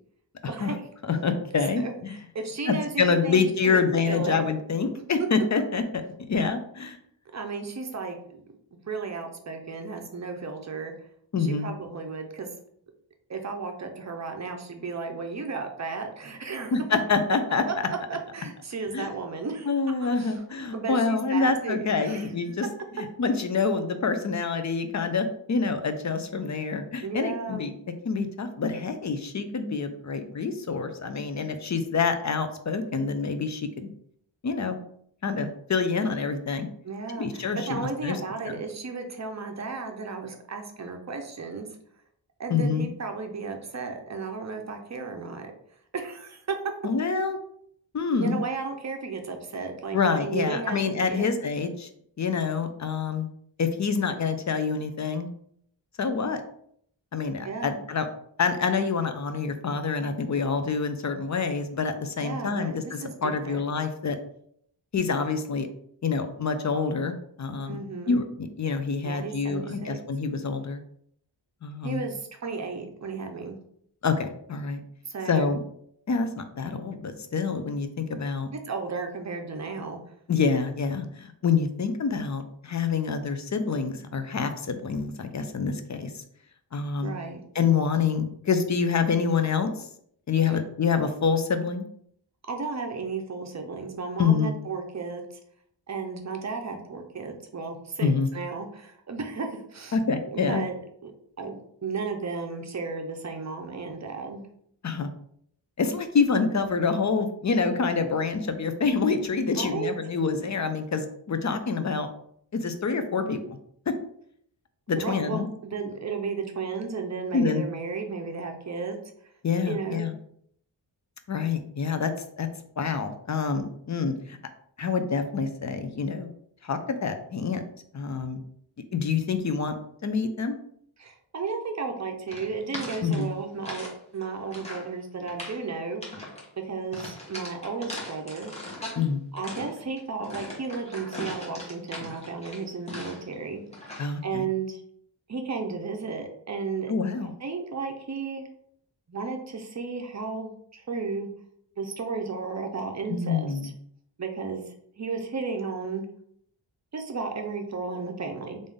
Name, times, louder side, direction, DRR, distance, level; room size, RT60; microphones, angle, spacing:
voice 1, 0.4-0.8 1.8-3.8 4.1-4.4 7.3-8.4 8.9-10.9 11.4-12.5 13.3-16.7 17.7-19.7 20.0-20.4 20.7-22.3 27.0-27.7 36.8-41.7 42.4-45.5 45.9-46.6 48.2-51.3 57.4-57.8 62.2-63.6 67.7-68.2 69.0-70.0 71.8-73.6 75.1-75.5 78.7-80.0 87.0-87.4 92.5-95.3 95.9-100.0 100.3-100.7 101.0-104.4 109.5-109.9 114.9-119.0 119.7-120.1 131.0-133.9 134.1-136.0 136.6-138.5 139.3-143.6 144.2-144.8 145.3-146.9 147.4-148.4 149.1-151.3 151.8-153.7 154.2-156.0 156.9-158.6, right 4 dB, 35° right, 4 dB, 0.6 m, -34 dB
voice 2, 1.0-2.1 2.7-5.8 6.2-7.0 11.3-11.7 16.7-17.6 18.9-19.1 19.7-22.7 23.2-27.7 28.0-33.9 34.4-34.8 35.2-36.7 37.2-38.2 38.5-38.6 42.5-42.9 46.8-47.4 47.9-48.4 49.9-51.9 52.2-53.3 53.6-55.3 56.0-56.4 57.1-58.1 58.4-64.2 64.9-65.7 66.0-67.8 68.1-70.8 71.6-72.0 74.0-74.8 75.3-75.6 76.1-78.5 80.3-86.1 86.7-87.2 87.5-89.9 90.3-91.9 94.2-94.5 98.0-98.3 99.9-100.6 104.8-105.1 105.8-112.1 112.5-113.6 113.9-114.0 114.9-115.5 117.3-117.6 119.4-120.1 121.3-122.1 122.4-122.5 122.8-124.4 124.8-126.3 126.6-127.6 127.9-128.4 128.9-129.8 130.0-130.6 133.0-133.3 139.0-139.2 144.0-144.5 146.9-147.3 153.1-153.7, left 5 dB, 40° left, 8 dB, 0.4 m, -26 dB
sound 1, 132.3-133.9 134.2-134.9 135.2-135.6 136.0-136.5 136.9-139.0 139.4-143.3 143.7-144.2, left 1 dB, 15° left, 1.1 m, -39 dB
3.5 x 2.6 x 3.5 m, 0.67 s
wide cardioid pair, 100°, 46 cm